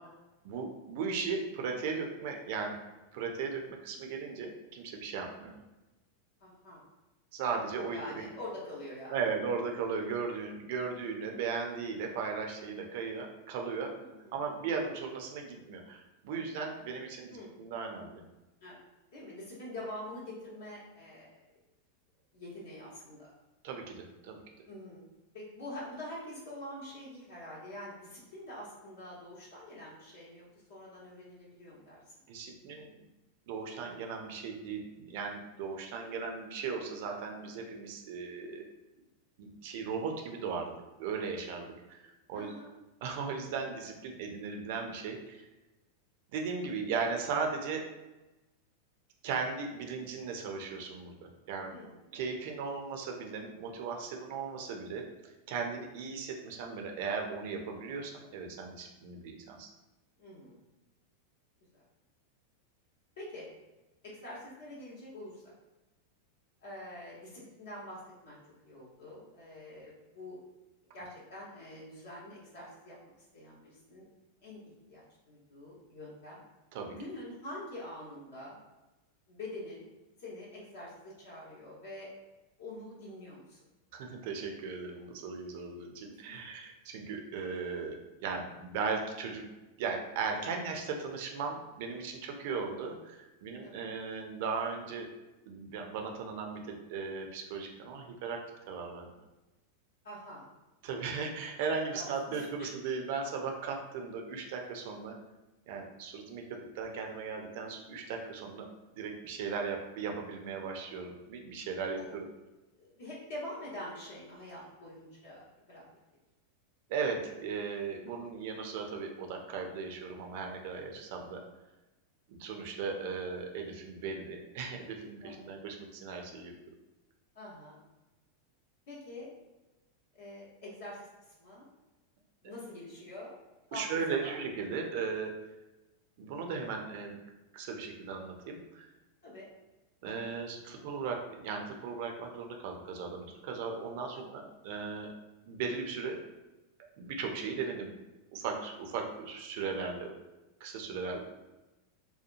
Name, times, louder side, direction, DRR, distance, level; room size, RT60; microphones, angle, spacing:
voice 1, 0.4-2.8 3.1-5.6 7.3-8.2 9.1-13.9 14.3-18.2 23.6-24.4 32.3-32.9 33.5-38.6 39.4-40.7 41.0-42.5 43.0-45.5 46.3-47.8 49.2-51.7 52.1-59.7 76.7-76.9 83.9-88.0 88.2-89.4 89.8-95.1 95.5-98.4 98.7-99.1 100.8-105.2 105.7-108.7 108.9-112.3 116.9-121.4 122.3-126.5 133.7-135.3 136.2-137.2 137.5-138.9 140.0-145.1 145.5-146.2 147.0-147.9 148.3-150.1 150.6-151.2, right 5 dB, 50° right, 2 dB, 0.4 m, -37 dB
voice 2, 6.4-6.8 7.9-9.2 14.0-14.6 17.3-17.6 18.6-18.8 19.1-21.4 22.3-23.3 24.7-25.1 25.3-30.4 30.7-32.1 36.1-36.2 42.3-42.7 51.7-52.0 52.4-52.5 60.2-60.6 63.2-63.5 64.0-65.5 66.6-68.4 68.6-70.5 70.9-73.0 73.3-74.0 74.4-76.4 76.9-78.6 79.3-79.9 80.2-82.1 82.6-83.6 86.1-86.4 93.6-93.9 100.0-100.5 101.9-102.7 111.9-112.1 112.8-115.8 121.3-121.4 125.2-125.5 127.3-127.8 128.9-129.3 130.1-131.1 131.4-131.7 132.4-133.3 133.7-134.4 139.2-139.5 144.1-144.4, left 1 dB, 60° left, -7 dB, 0.9 m, -45 dB
2.8 x 2.2 x 2.5 m, 1.1 s
figure-of-eight pair, 90°, 0 cm